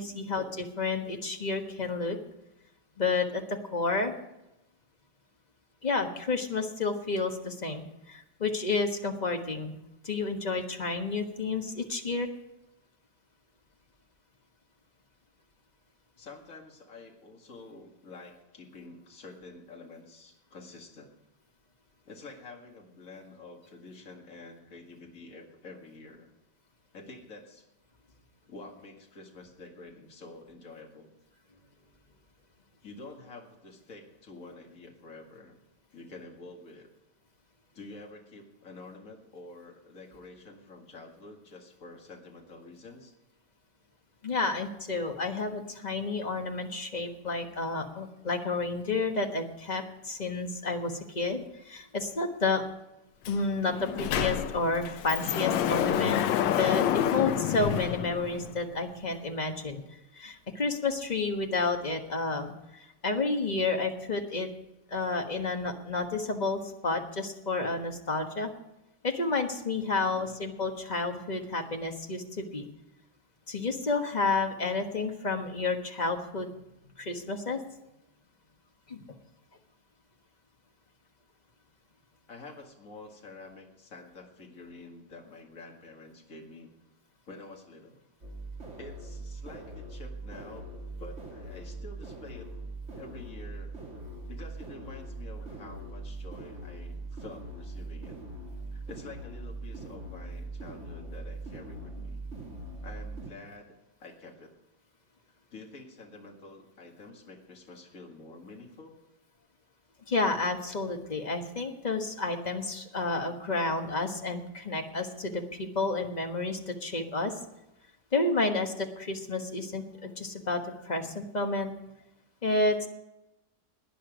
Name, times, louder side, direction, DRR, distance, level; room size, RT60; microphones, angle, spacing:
voice 1, 0.0-2.2 3.0-4.1 5.8-9.7 10.0-12.3 44.2-52.6 53.3-56.2 56.6-59.8 60.1-64.5 64.9-68.5 69.0-72.7 73.5-76.5 77.0-77.6 78.9-79.0 110.1-117.3 118.1-121.7 122.4-122.9, left 3 dB, 25° left, 4 dB, 1.4 m, -30 dB
voice 2, 16.2-21.1 22.1-26.3 26.9-27.7 28.5-31.1 32.8-35.6 35.9-36.9 37.7-43.1 69.9-70.3 82.3-86.7 87.3-88.0 88.8-90.7 91.0-92.5 93.0-93.8 94.3-98.2 98.7-102.2 102.8-104.5 105.5-109.0, left 3 dB, 45° left, 1 dB, 2.5 m, -48 dB
Sliding door, 53.2-53.4 53.7-58.7, left 10 dB, 85° left, 1.4 m, -28 dB
sound 1, 88.2-103.3, right 2 dB, 40° right, 3.1 m, -41 dB
19.0 x 10.0 x 5.1 m, 0.92 s
omnidirectional pair, 2.0 m